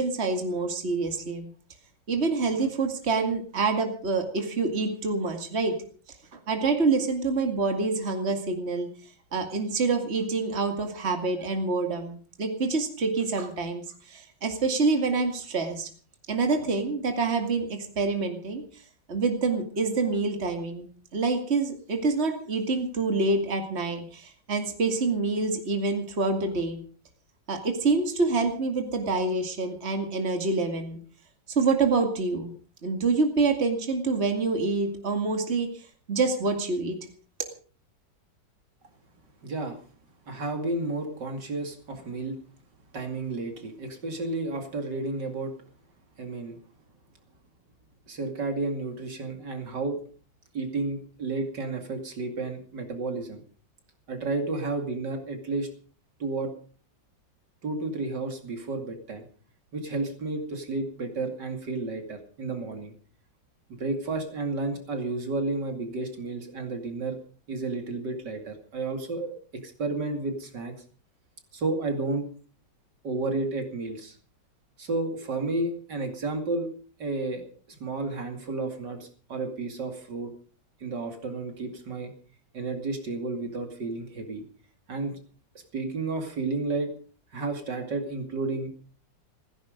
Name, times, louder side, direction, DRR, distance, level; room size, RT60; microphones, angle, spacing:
voice 1, 0.0-1.5 2.1-5.7 6.3-8.9 9.3-15.9 16.3-18.8 19.1-26.8 27.5-31.0 31.6-32.5 32.8-37.0, right 3 dB, 35° right, 5 dB, 2.5 m, -27 dB
voice 2, 39.4-39.8 40.3-42.4 42.9-45.5 46.2-46.6 48.1-50.0 50.5-53.4 54.1-55.7 56.2-56.5 57.6-59.2 59.7-62.9 63.8-67.2 67.5-70.7 71.5-72.3 73.0-74.1 74.8-76.7 77.0-80.3 80.8-82.1 82.5-84.4 84.9-85.2 85.7-86.9 87.3-88.7, right 3 dB, 65° right, 5 dB, 3.1 m, -32 dB
16.0 x 16.0 x 5.2 m, 0.42 s
omnidirectional pair, 2.0 m